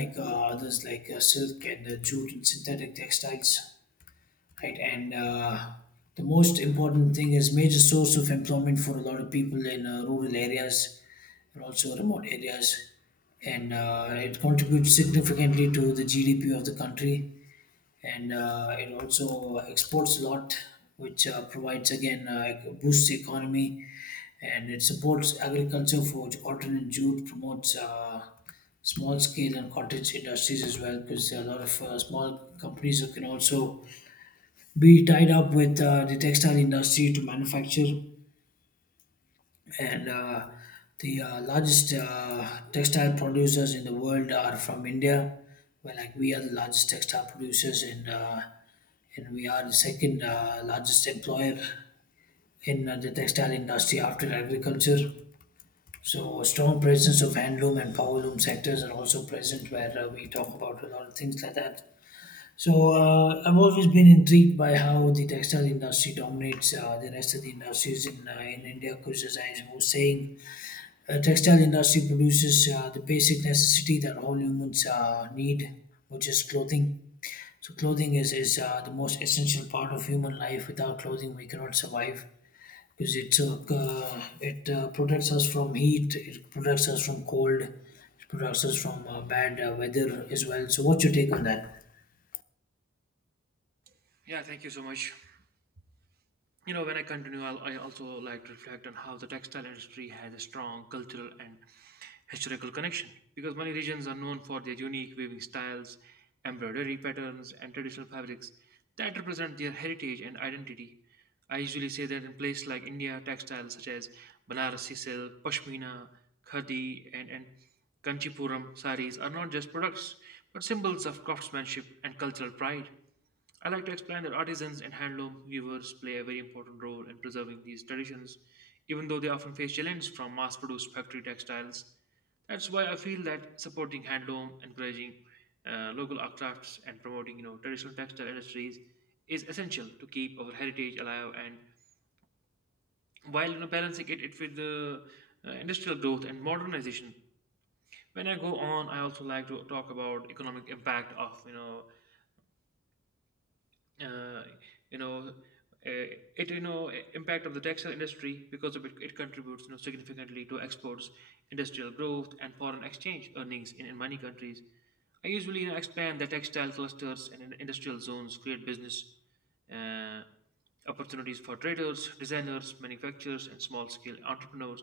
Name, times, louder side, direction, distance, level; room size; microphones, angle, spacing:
voice 1, 0.0-3.7 4.6-5.8 6.2-10.9 11.5-12.8 13.4-17.3 18.0-20.7 21.0-28.3 28.8-34.1 34.8-38.0 39.7-45.4 45.8-48.5 49.1-51.8 52.6-55.2 56.0-61.7 62.1-75.7 76.1-76.9 77.2-82.2 82.6-87.7 88.3-91.7, left 3 dB, 45° left, 0.7 m, -26 dB
voice 2, 94.3-95.4 96.6-103.1 103.4-108.5 109.0-110.9 111.5-116.1 116.5-117.5 118.0-122.9 123.6-131.8 132.5-138.8 139.3-141.6 143.2-147.1 147.9-151.8 154.0-155.3 155.8-164.6 165.2-169.0 169.7-170.2 170.8-174.8, right 4 dB, 45° right, 0.9 m, -37 dB
19.0 x 13.5 x 3.6 m
head